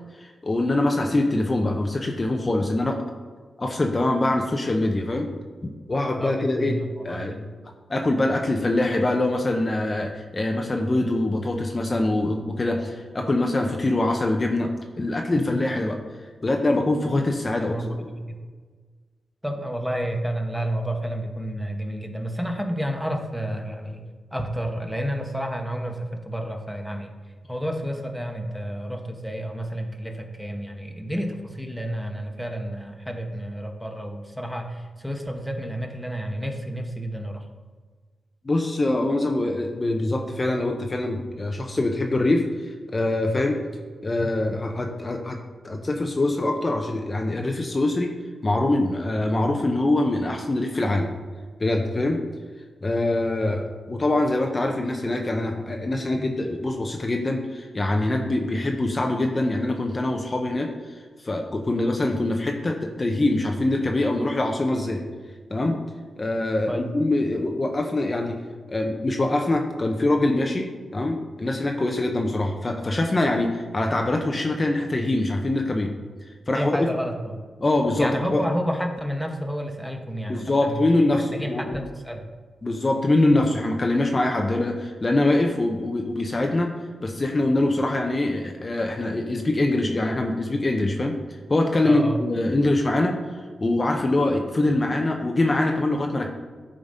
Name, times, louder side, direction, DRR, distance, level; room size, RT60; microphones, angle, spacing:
voice 1, 0.2-3.0 3.6-5.3 5.6-6.8 7.0-7.4 7.9-14.7 15.0-16.0 16.4-18.1 38.4-42.5 42.9-43.6 44.0-45.4 45.6-48.1 48.4-51.1 51.6-52.2 52.8-60.7 61.2-65.0 65.5-65.8 66.2-68.4 68.7-75.9 76.5-76.9 77.6-78.4 80.3-81.7 82.6-86.7 87.0-91.1 91.5-93.2 93.6-96.3, left 2 dB, 30° left, 2 dB, 0.8 m, -24 dB
voice 2, 6.2-7.5 17.6-18.4 19.4-24.0 24.3-27.1 27.5-37.5 66.7-66.9 76.5-77.4 78.0-80.8 81.3-82.2 91.8-92.2, equal, ahead, 3 dB, 1.1 m, -30 dB
10.5 x 3.9 x 5.2 m, 1.5 s
cardioid pair, 70°, 0 cm